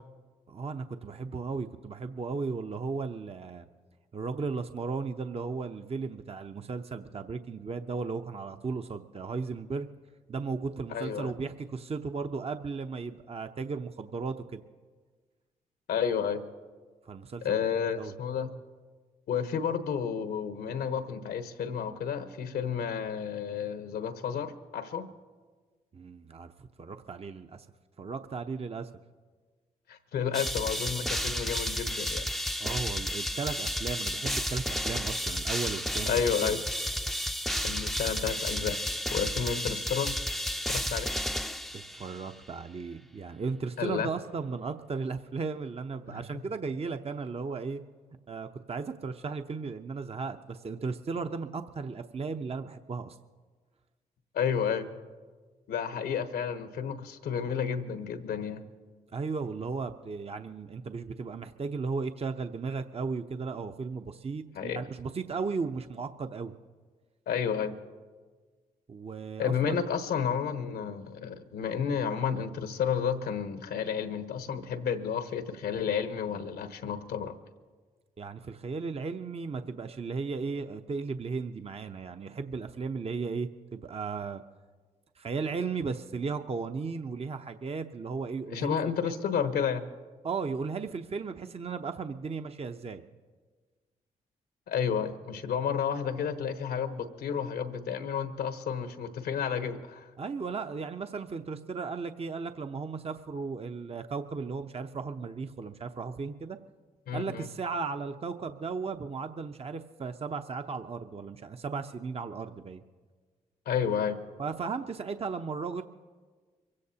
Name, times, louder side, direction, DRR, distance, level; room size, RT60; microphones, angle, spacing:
voice 1, 0.5-3.7 4.1-9.9 10.3-14.6 17.0-17.6 17.9-18.1 25.9-27.7 28.0-28.9 32.6-36.6 41.7-47.8 48.3-53.2 59.1-66.5 68.9-69.8 78.2-84.4 85.2-88.8 90.2-93.0 100.2-106.6 107.1-112.8 114.4-115.8, right 4 dB, 40° right, 7 dB, 0.8 m, -35 dB
voice 2, 10.9-11.3 15.9-16.4 17.4-18.5 19.3-25.1 29.9-32.2 36.1-36.6 37.6-40.2 40.7-41.1 43.8-44.1 46.1-46.2 54.3-54.9 55.7-58.6 64.5-64.8 67.3-67.7 69.4-77.4 88.5-89.8 94.7-100.1 107.1-107.5 113.7-114.2, left 7 dB, 75° left, 10 dB, 1.1 m, -31 dB
sound 1, 30.3-42.2, equal, ahead, 0.6 m, -32 dB
24.0 x 16.5 x 2.9 m, 1.4 s
hypercardioid pair, 45°, 16 cm